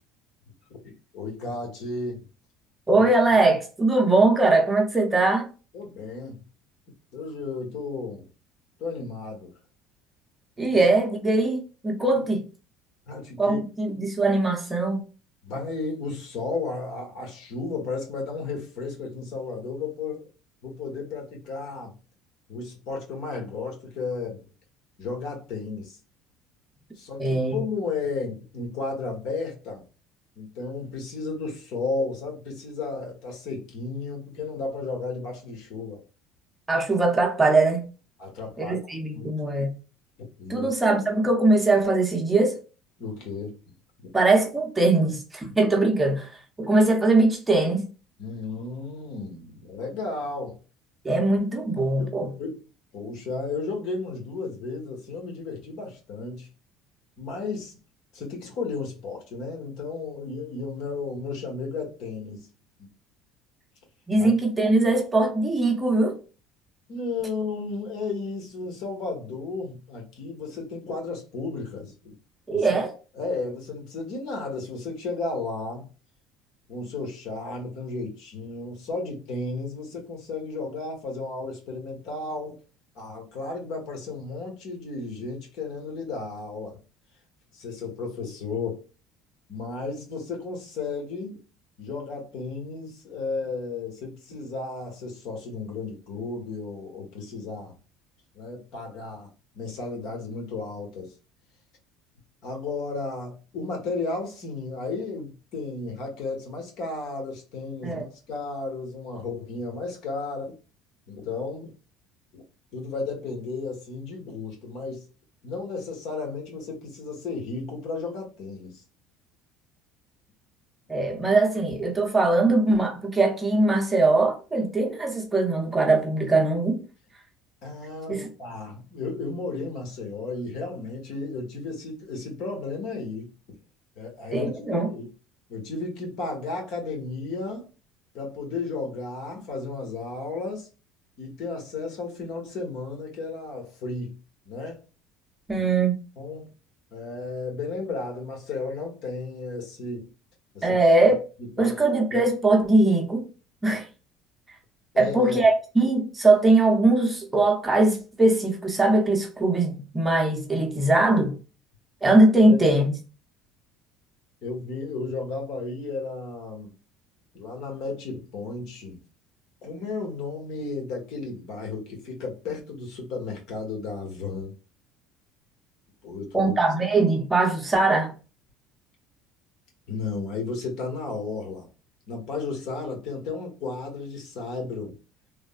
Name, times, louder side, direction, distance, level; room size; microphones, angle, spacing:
voice 1, 0.8-2.2 2.9-3.1 3.5-3.6 5.7-6.4 7.1-8.3 8.8-9.5 10.7-10.9 12.1-12.2 13.1-13.6 15.4-20.3 20.6-21.9 22.5-24.4 25.0-26.0 27.0-29.8 30.4-36.0 38.2-38.8 39.1-39.3 40.2-40.7 43.0-43.6 44.0-44.1 48.2-50.6 52.0-52.1 52.4-52.6 52.9-56.5 57.2-57.7 58.1-62.5 62.8-62.9 64.1-64.3 66.9-72.2 72.5-72.8 73.1-75.9 76.7-82.6 82.9-86.8 87.5-88.8 89.5-91.4 91.8-97.8 98.3-101.1 102.4-110.5 111.1-111.7 112.3-112.4 112.7-115.1 115.4-118.8 127.6-133.3 134.0-135.1 135.5-137.7 138.1-140.7 141.2-144.1 144.4-144.8 145.5-145.7 146.2-146.5 146.9-150.1 150.5-150.8 151.4-151.8 152.1-152.2 153.7-153.8 154.9-155.4 162.3-162.7 164.4-166.7 167.3-169.0 169.6-174.5 176.0-176.5 179.9-181.7 182.1-185.0, left 3 dB, 65° left, 1.2 m, -33 dB
voice 2, 2.9-5.5 10.6-12.4 13.4-15.0 27.2-27.6 36.7-37.8 38.6-39.7 40.5-42.6 44.1-46.3 46.6-47.9 51.0-52.3 64.1-66.2 72.5-72.9 107.8-108.1 120.9-126.8 128.1-128.3 134.3-134.9 145.5-145.9 150.6-151.2 151.6-153.3 153.6-153.8 155.0-161.3 162.0-162.9 176.3-178.1, right 2 dB, 15° right, 0.7 m, -21 dB
3.3 x 2.0 x 2.3 m
supercardioid pair, 105°, 0 cm